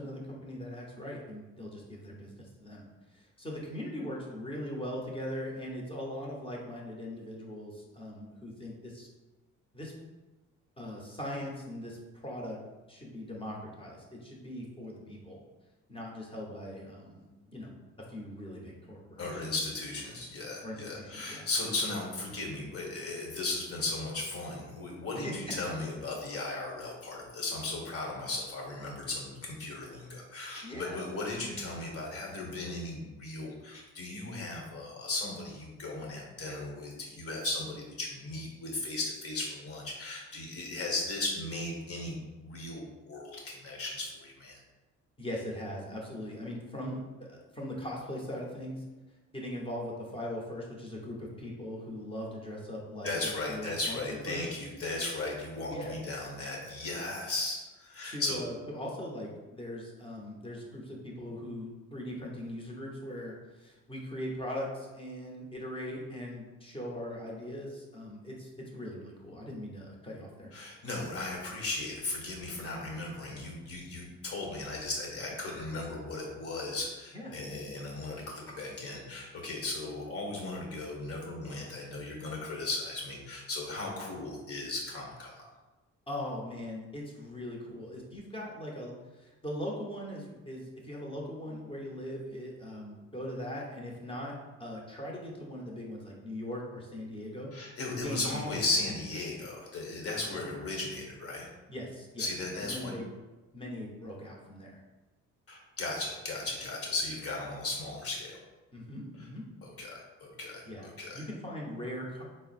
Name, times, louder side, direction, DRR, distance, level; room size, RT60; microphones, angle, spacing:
voice 1, 0.0-2.8 3.1-9.1 9.7-9.9 10.8-12.6 12.9-15.4 15.9-17.2 17.5-17.7 18.1-19.5 20.6-21.5 25.2-25.3 30.6-31.0 45.2-47.0 47.3-48.8 49.3-54.0 54.2-54.5 55.7-56.0 58.0-70.5 77.1-77.4 86.1-88.9 89.2-97.5 98.0-98.6 100.3-100.4 101.7-102.3 102.6-103.1 103.5-104.8 108.7-109.4 110.6-112.2, left 1 dB, 20° left, -2 dB, 1.0 m, -40 dB
voice 2, 19.2-44.6 53.0-58.4 70.5-85.4 97.5-101.5 102.2-102.9 105.5-108.4 109.6-111.2, left 2 dB, 50° left, -1 dB, 1.2 m, -36 dB
4.0 x 2.1 x 4.2 m, 1.2 s
cardioid pair, 90°, 30 cm